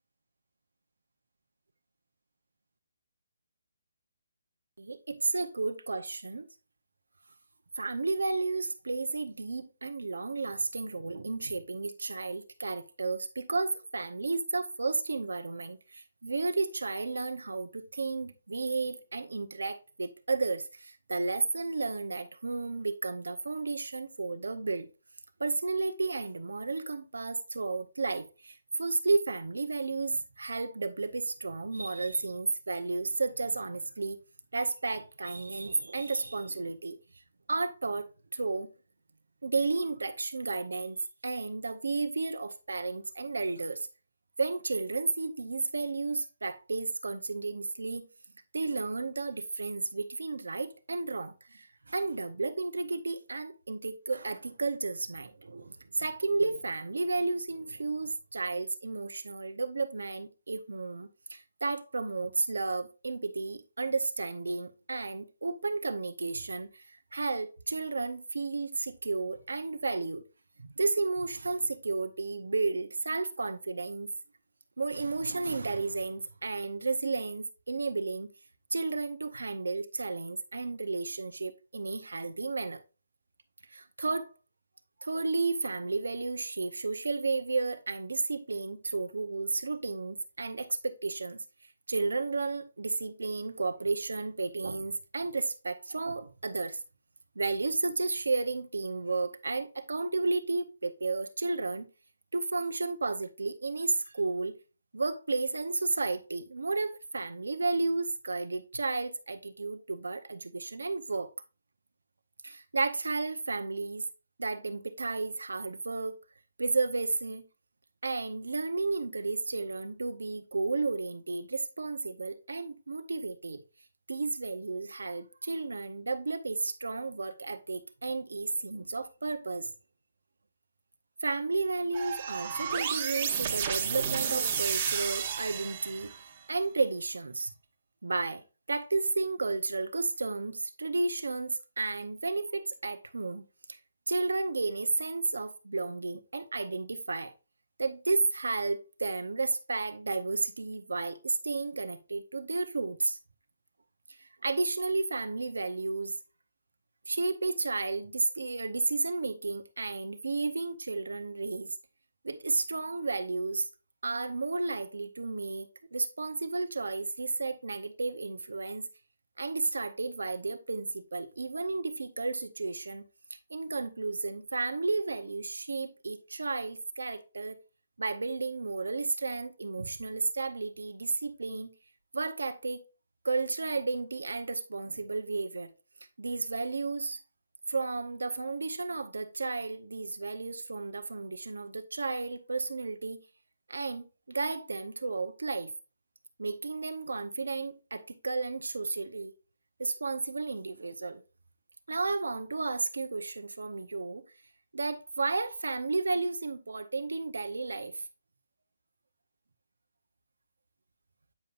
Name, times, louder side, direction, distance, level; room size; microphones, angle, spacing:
voice 1, 4.8-6.5 7.8-24.9 25.4-34.2 34.5-37.0 37.5-38.1 38.3-38.7 39.4-43.9 44.4-48.1 48.5-70.2 70.6-74.1 74.8-78.3 78.7-82.8 83.7-84.3 85.0-91.4 91.9-96.8 97.4-101.9 102.3-104.5 104.9-111.3 112.4-114.0 114.4-116.2 116.6-117.4 118.0-123.6 124.1-129.7 131.2-136.1 136.5-137.5 138.0-138.4 138.7-143.4 143.7-143.8 144.1-147.3 147.8-153.2 154.1-156.2 157.1-161.8 162.2-163.7 164.0-168.8 169.4-173.0 173.5-177.6 178.0-181.7 182.1-182.8 183.2-185.7 186.2-187.2 187.7-193.2 193.7-195.7 196.4-199.3 199.8-201.2 201.9-204.2 204.7-208.1, right 3 dB, 85° right, 0.7 m, -32 dB
sound 1, 131.9-136.2, right 7 dB, 35° right, 1.2 m, -31 dB
8.2 x 5.3 x 2.5 m
hypercardioid pair, 150°, 0 cm